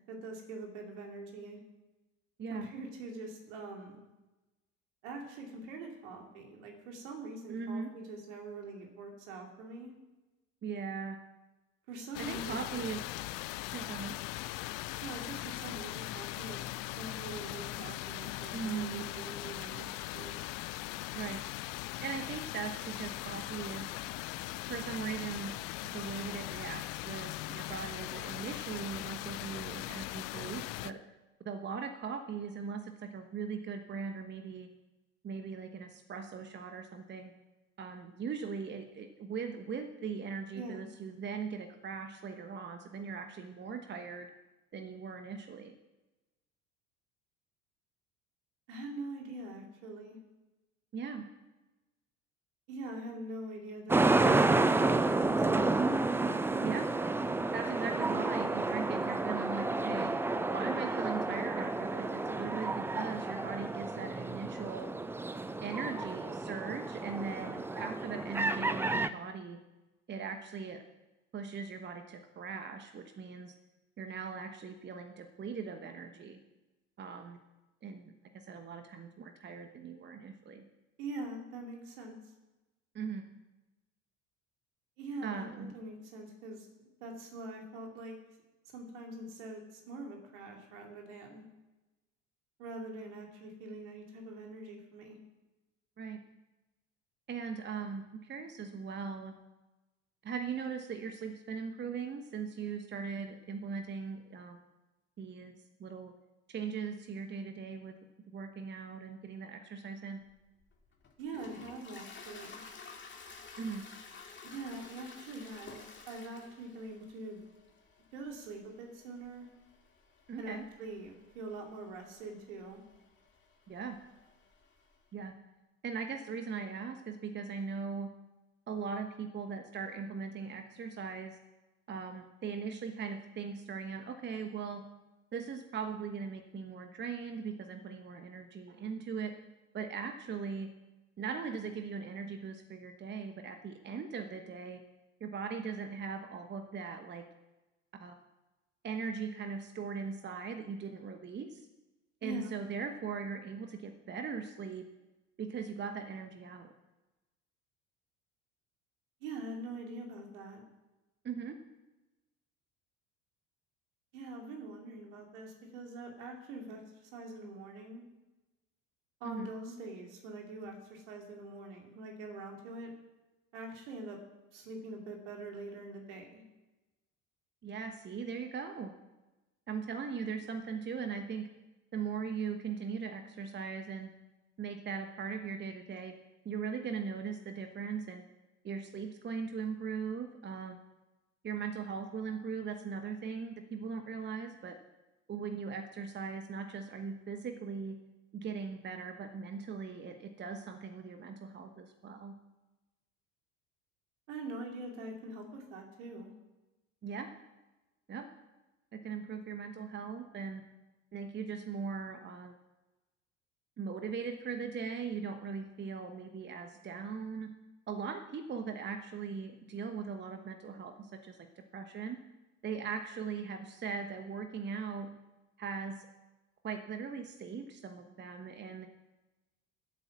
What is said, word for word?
It does give a bit of energy Yeah. compared to just, um actually, compared to coffee, like, for some reason, Mhm. coffee just never really works out for me. Yeah. For some I think reason coffee is Yeah, go ahead. No, just for some reason, coffee, like, doesn't really work out for me for some Mhm. reason other than sleep. Right. And I think that's because coffee is for some reason, the way that it reacts with your body is it initially will give you an energy boost, but with a lotta coffees, unless it's, like, a really good brand or maybe maybe, like, an espresso shot or something, um, usually it it with with the energy Yeah. boost, you then get a crash later on, so then you're actually more tired than you were initially. I had no idea, actually. Yeah. Yeah, I had no idea that it actually works that way. Yeah. That's exactly the point. You drink it, you're feeling like, "Hey, why am I feeling tired afterwards?" It's literally because your body gets that initial energy surge, and then after that energy leaves your body, it actually pushes your body to crash, which means you're now actually feeling depleted of energy, um, and like I said, a lotta times more tired than you were initially. Yeah, that makes sense. Mhm. Yeah, that Um definitely makes sense 'cause that's what I felt like s sometimes instead it's more of a crash rather than rather than actually feeling any type of energy for me. Right. And, um, I'm curious as well, have you noticed that your sleep's been improving since you started implementing, um, these little changes to your day-to-day with with working out and getting that exercise in? Yeah, it has actually. Mhm. Yeah, it actually has. I've actually been able to go to sleep a bit sooner and M'kay. actually feel a lot more rested too. Yeah. Yeah. And I guess the reason I ask is because I know a lotta people that start implementing exercise, um, they initially kind of think starting out, "Okay, well, this is probably gonna make me more drained because I'm putting more energy into it." But actually, not only does it give you an energy boost for your day, but at the end of the day, your body doesn't have all of that, like, uh, energy kind of stored inside that you didn't release. And Yeah. so, therefore, you're able to get better sleep because you got that energy out. Yeah, I had no idea about that. Mhm. Yeah, I've been wondering about this because I actually have exercise in the morning. On Mhm. those days when I do exercise in the morning, when I get around to it, I actually end up sleeping a bit better later in the day. Yeah, see, there you go. I'm telling you there's something to it, and I think the more you continue to exercise and make that a part of your day-to-day, you're really gonna notice the difference, and your sleep's going to improve, um, your mental health will improve, that's another thing that people don't realize, but when you exercise, not just are you physically getting better, but mentally, it it does something with your mental health as well. I had no idea that it can help with that too. Yeah. Yep. It can improve your mental health and make you just more, um motivated for the day, you don't really feel maybe as down. A lot of people that actually deal with a lot of mental health, such as, like, depression, they actually have said that working out has quite literally saved some of them, and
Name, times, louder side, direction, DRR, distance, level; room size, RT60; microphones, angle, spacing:
voice 1, 0.1-1.6 2.5-4.0 5.0-9.9 11.9-12.6 15.0-16.7 17.0-20.3 40.5-40.8 48.7-50.2 52.7-55.8 81.0-82.2 85.0-88.2 88.7-91.4 92.6-95.2 111.2-112.6 114.4-117.4 118.1-119.5 120.4-122.8 152.2-152.6 159.2-160.6 164.1-168.0 169.2-172.9 173.5-174.2 174.5-176.4 204.3-206.3, right 2 dB, 65° right, 2 dB, 2.8 m, -44 dB
voice 2, 7.5-7.9 10.6-11.2 12.2-13.0 13.7-14.1 18.5-19.1 21.1-21.4 22.0-23.9 24.7-31.0 31.4-34.7 35.2-37.3 37.8-44.3 44.7-45.7 50.9-51.3 56.6-56.9 57.5-60.1 60.5-64.9 65.6-69.6 70.1-70.8 71.3-73.5 74.0-76.4 77.0-77.4 77.8-80.6 82.9-83.3 85.2-85.7 96.0-96.2 97.3-99.3 100.2-104.6 105.2-105.5 105.8-106.1 106.5-107.9 108.3-110.2 113.6-113.8 120.3-120.6 123.7-124.0 125.1-125.3 125.8-128.1 128.7-131.4 131.9-134.8 135.3-139.3 139.7-140.7 141.2-144.8 145.2-147.2 147.9-148.1 148.8-151.6 152.2-154.8 155.4-156.7 161.2-161.6 169.2-169.5 177.6-178.9 179.7-181.5 181.9-184.1 184.6-186.1 186.4-188.2 188.6-190.8 191.4-194.8 195.3-198.0 198.3-202.3 207.0-207.3 208.1-208.3 208.9-210.6 211.1-212.5 213.8-217.5 217.9-221.4 221.7-222.2 222.6-225.1 225.6-226.1 226.6-228.9, right 6 dB, 30° right, 7 dB, 1.2 m, -39 dB
sound 1, 12.1-30.9, left 17 dB, 50° left, 0.5 m, -40 dB
sound 2, 53.9-69.1, right 2 dB, 5° right, 0.5 m, -31 dB
Toilet flush, 110.3-125.0, left 5 dB, 30° left, 2.4 m, -53 dB
12.5 x 8.2 x 7.2 m, 1.1 s
figure-of-eight pair, 65°, 38 cm